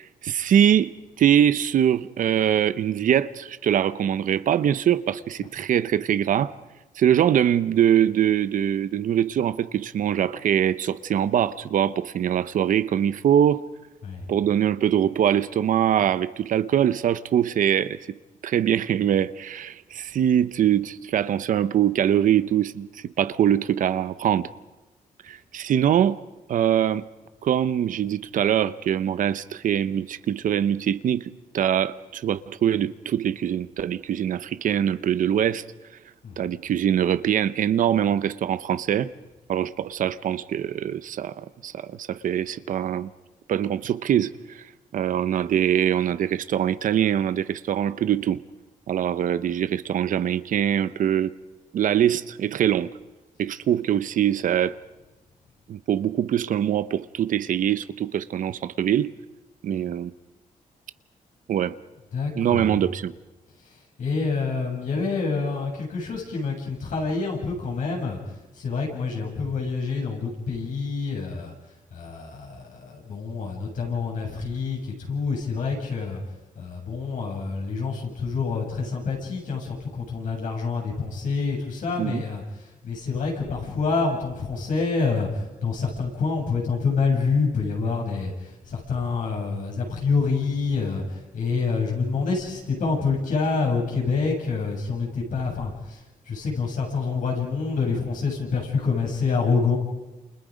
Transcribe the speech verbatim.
Si tu es sur euh, une diète, je te la recommanderais pas, bien sûr, parce que c'est très, très, très gras. C'est le genre de, de, de, de, de nourriture, en fait, que tu manges après être sorti en bar, tu vois, pour finir la soirée comme il faut, Ouais. pour donner un peu de repos à l'estomac avec tout l'alcool. Ça, je trouve, c'est, c'est très bien. Mais si tu, tu fais attention un peu aux calories et tout, c'est c'est pas trop le truc à prendre. Sinon, euh, comme j'ai dit tout à l'heure que Montréal c'est très multiculturel, multiethnique, t'as, tu vas trouver de toutes les cuisines. Tu as des cuisines africaines, un peu de l'Ouest, tu as des cuisines européennes, énormément de restaurants français. Alors je, ça, je pense que ça, ça, ça fait, c'est pas, un- pas une grande surprise. Euh, on a des, on a des restaurants italiens, on a des restaurants un peu de tout. Alors euh, des restaurants jamaïcains, un peu, la liste est très longue. Et que je trouve que aussi ça il faut beaucoup plus qu'un mois pour tout essayer, surtout que ce qu'on a au centre-ville. Mais euh, ouais, D'accord. énormément d'options. Et euh, il y avait euh, quelque chose qui me, qui me travaillait un peu quand même. C'est vrai que moi j'ai un peu voyagé dans d'autres pays, euh, euh, bon, euh, notamment en Afrique et tout. Et c'est vrai que euh, bon, euh, les gens sont toujours euh, très sympathiques, hein, surtout quand on a de l'argent à dépenser et tout ça. Mais, euh, mais c'est vrai que parfois, en tant que Français, euh, dans certains coins, on peut être un peu mal vu. Il peut y avoir des, certains euh, a priori. euh, et euh, je me demandais si c'était pas un peu le cas au Québec, euh, si on n'était pas. Enfin, je sais que dans certains endroits du monde, les Français sont perçus comme assez arrogants.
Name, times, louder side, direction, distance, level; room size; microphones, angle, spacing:
voice 1, 0.0-6.5 7.0-13.6 14.3-24.5 25.2-26.2 26.5-27.0 27.4-35.6 36.4-39.1 39.5-43.1 43.5-44.6 44.9-48.4 48.9-51.3 51.7-52.9 53.4-54.8 55.7-59.1 59.6-60.1 61.5-61.8 62.3-63.1 82.0-82.2, right 10 dB, 75° right, 0.8 m, -23 dB
voice 2, 62.1-62.8 64.0-68.2 68.6-71.5 71.9-76.2 76.6-82.4 82.8-91.0 91.3-96.0 96.3-99.8, left 4 dB, 70° left, 7.4 m, -27 dB
30.0 x 28.5 x 5.2 m
wide cardioid pair, 135°, 14 cm